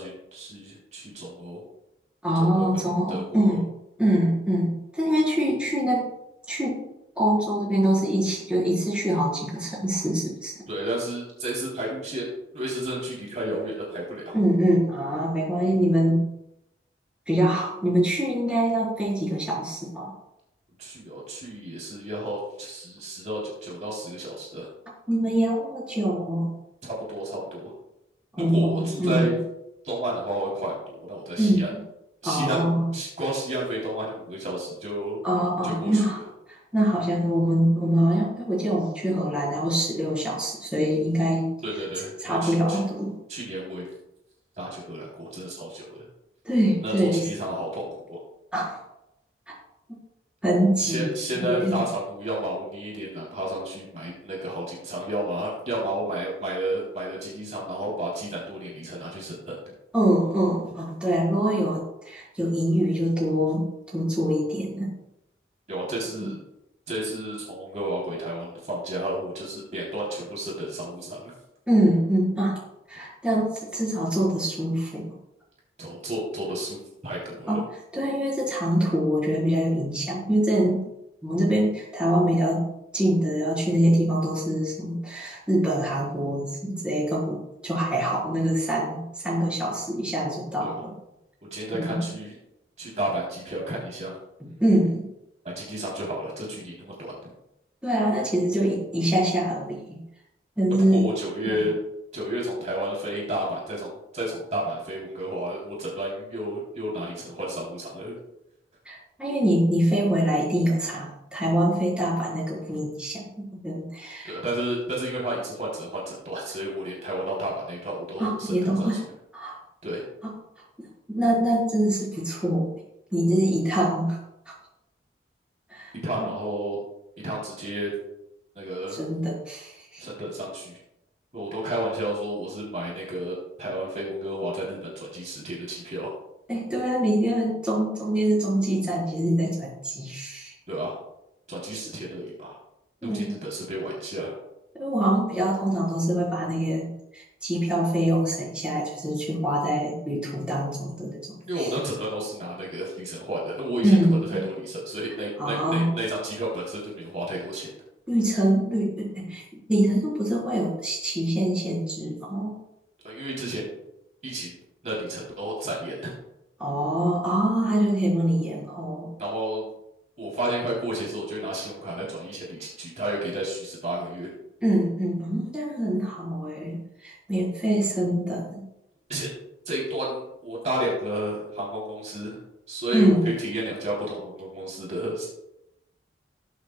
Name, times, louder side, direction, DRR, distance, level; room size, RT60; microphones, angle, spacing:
voice 1, 0.0-1.6 2.3-3.6 10.7-14.4 20.8-24.7 26.8-27.7 28.3-29.3 29.8-31.7 32.2-32.7 32.9-35.2 35.6-36.2 41.6-42.8 43.3-43.8 44.6-46.1 46.8-48.2 50.8-59.6 65.7-66.3 66.9-71.3 75.8-77.6 90.6-90.8 91.5-92.3 92.8-94.2 95.4-97.3 100.9-101.7 102.1-108.1 114.2-119.1 119.8-120.0 126.0-126.8 127.2-127.9 128.6-129.0 130.0-130.8 131.3-136.1 140.7-140.9 141.5-142.5 143.0-144.3 151.5-154.0 154.3-157.7 163.0-163.7 164.2-164.6 164.8-166.2 169.2-169.7 170.2-174.3 179.1-179.3 179.7-182.4 182.7-185.2, right 1 dB, 40° right, -4 dB, 3.5 m, -31 dB
voice 2, 2.2-3.6 4.0-6.0 6.5-6.8 7.2-10.5 14.3-16.2 17.3-20.1 25.1-26.5 28.4-29.2 31.4-31.8 32.2-32.9 35.2-36.2 36.7-41.5 42.2-43.2 46.4-47.3 48.5-48.8 50.4-51.7 59.9-63.6 63.9-64.9 66.2-66.3 71.7-72.6 72.9-75.0 77.5-77.6 77.9-80.8 81.2-82.6 82.9-90.9 91.7-92.1 94.6-95.1 97.8-100.0 100.6-101.1 101.5-101.6 108.9-114.4 118.2-119.0 119.3-119.6 121.1-122.7 123.1-124.2 124.5-124.6 125.7-125.9 126.2-126.3 129.0-130.0 136.5-140.5 143.0-143.3 144.8-151.2 151.6-151.7 153.8-154.4 155.4-155.9 158.1-159.4 159.7-162.6 166.6-169.1 174.6-178.6 182.9-183.2, right 1 dB, 5° right, -6 dB, 4.4 m, -24 dB
20.0 x 8.1 x 2.3 m, 0.85 s
head